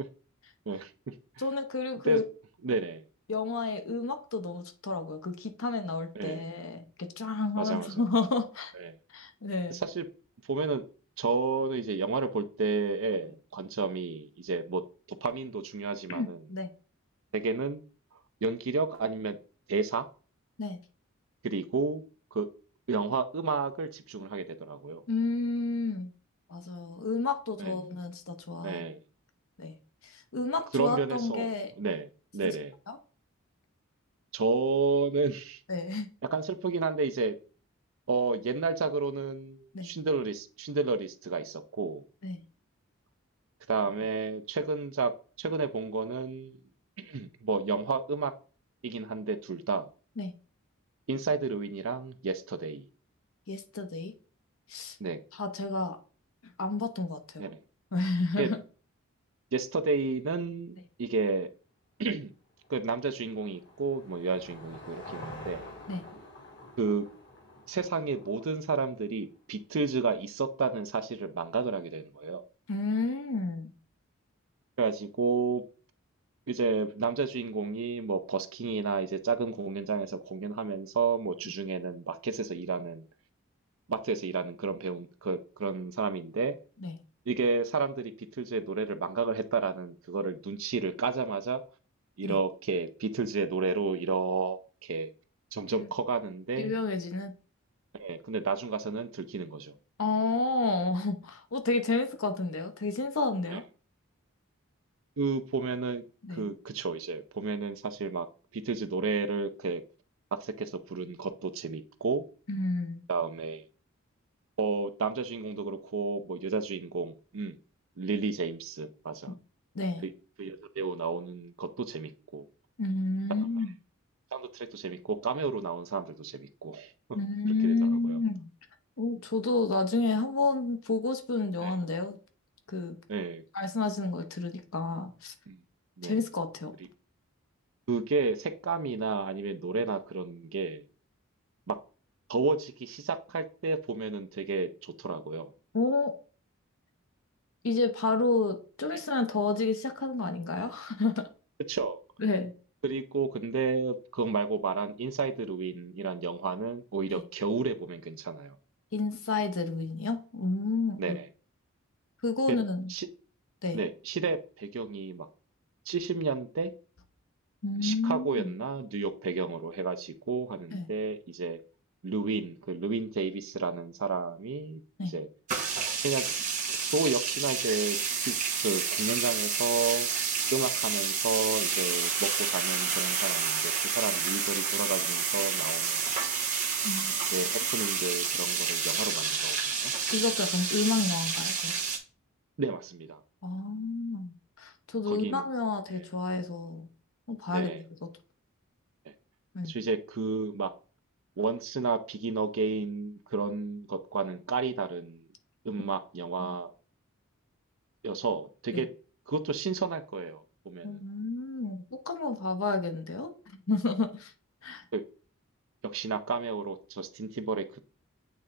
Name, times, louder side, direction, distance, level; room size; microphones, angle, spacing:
voice 1, 0.7-1.1 2.0-2.2 2.6-3.0 6.2-6.5 7.6-7.9 8.8-8.9 9.7-10.0 10.5-10.8 11.2-14.8 15.2-16.4 17.3-17.8 18.4-19.4 19.7-20.1 21.4-22.0 22.3-22.5 22.9-25.0 27.6-27.8 28.6-29.0 30.7-31.5 31.8-32.1 32.3-32.7 34.3-35.6 36.3-37.4 38.1-42.0 43.7-45.1 45.4-46.6 47.0-48.3 48.8-49.9 51.1-52.9 55.0-55.2 57.4-57.6 58.4-58.5 59.5-61.5 62.0-62.3 62.7-65.7 66.8-67.1 67.7-72.4 74.8-75.6 76.5-83.0 83.9-86.6 87.3-91.6 92.2-95.1 95.5-96.7 97.9-99.7 103.5-103.6 105.2-106.0 106.3-108.3 108.5-109.8 110.4-112.2 113.1-113.6 114.6-117.6 118.0-119.3 120.0-120.1 120.4-122.4 124.3-126.9 127.6-127.7 128.0-128.2 131.6-131.7 133.1-133.4 135.5-135.6 136.0-136.1 137.9-140.8 141.7-141.8 142.3-145.5 148.9-149.0 151.7-152.0 152.8-158.6 161.0-161.3 162.5-162.6 162.9-163.1 163.7-165.3 165.9-166.7 167.8-171.6 172.0-175.3 176.0-176.2 176.9-178.3 178.6-180.1 180.5-186.0 187.2-189.9 192.6-193.2 195.1-195.4 195.9-196.0 197.5-197.8 199.6-200.7 201.4-205.2 205.6-206.7 208.0-208.9 209.3-211.0 214.9-215.0 215.9-217.8, right 4 dB, 70° right, 0.6 m, -31 dB
voice 2, 1.4-2.3 3.3-8.7 9.1-9.8 16.1-16.7 20.6-20.8 25.1-26.1 26.5-28.8 29.6-29.8 30.3-31.7 32.4-32.5 32.9-33.0 35.7-36.1 39.7-39.9 42.2-42.4 50.2-50.3 53.5-54.1 54.7-55.0 55.3-56.0 56.6-57.4 57.9-58.6 65.9-66.0 72.7-73.7 86.8-86.9 92.2-92.4 95.7-95.9 96.6-97.4 100.0-103.6 106.2-106.5 112.5-113.0 119.3-119.4 119.7-120.0 122.8-123.7 127.1-128.5 129.0-132.2 132.7-133.0 133.5-135.3 136.0-136.7 145.7-146.2 147.6-151.3 152.2-152.5 157.1-157.2 158.9-161.2 162.2-162.9 163.6-163.8 167.6-168.5 170.7-170.9 175.0-175.2 186.8-187.2 190.1-191.7 193.4-196.9 197.3-197.8 199.5-199.8 205.8-205.9 206.4-206.6 208.7-208.8 210.8-214.3 214.6-214.8, left 3 dB, 80° left, 0.9 m, -30 dB
Car passing by / Engine, 62.6-69.1, left 1 dB, 50° left, 2.8 m, -47 dB
sound 1, 175.5-192.0, right 6 dB, 35° right, 1.0 m, -30 dB
8.2 x 3.3 x 3.7 m
head